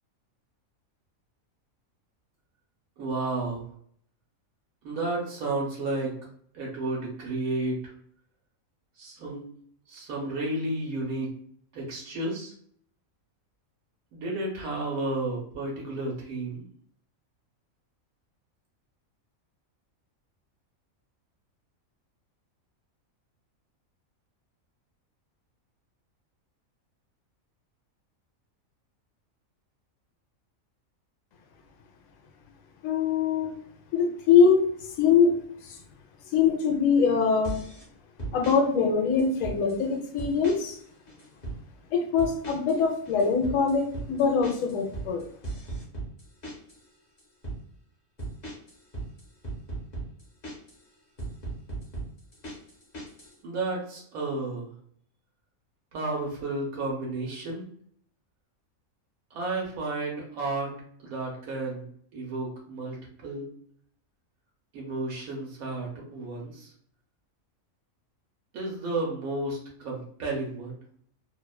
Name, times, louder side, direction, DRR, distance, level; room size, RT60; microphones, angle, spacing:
voice 1, 3.0-3.7 4.8-6.2 6.5-7.9 9.0-9.4 9.9-11.3 11.7-12.5 14.1-16.6 53.4-54.7 55.9-57.7 59.3-60.7 61.0-61.9 62.1-63.4 64.7-66.7 68.5-70.8, right 2 dB, 80° right, -3 dB, 1.1 m, -32 dB
voice 2, 32.8-33.6 33.9-34.7 35.0-35.4 35.6-35.8 36.3-37.6 38.3-40.8 41.9-45.3, left 6 dB, 75° left, 3 dB, 0.9 m, -23 dB
sound 1, 37.4-37.9 38.2-38.6 39.2-39.8 40.2-40.8 41.1-41.6 42.2-42.8 43.0-46.8 47.2-47.6 48.2-50.8 51.2-53.3, right 3 dB, 40° left, 0.7 m, -37 dB
2.7 x 2.1 x 2.3 m, 0.62 s
omnidirectional pair, 1.4 m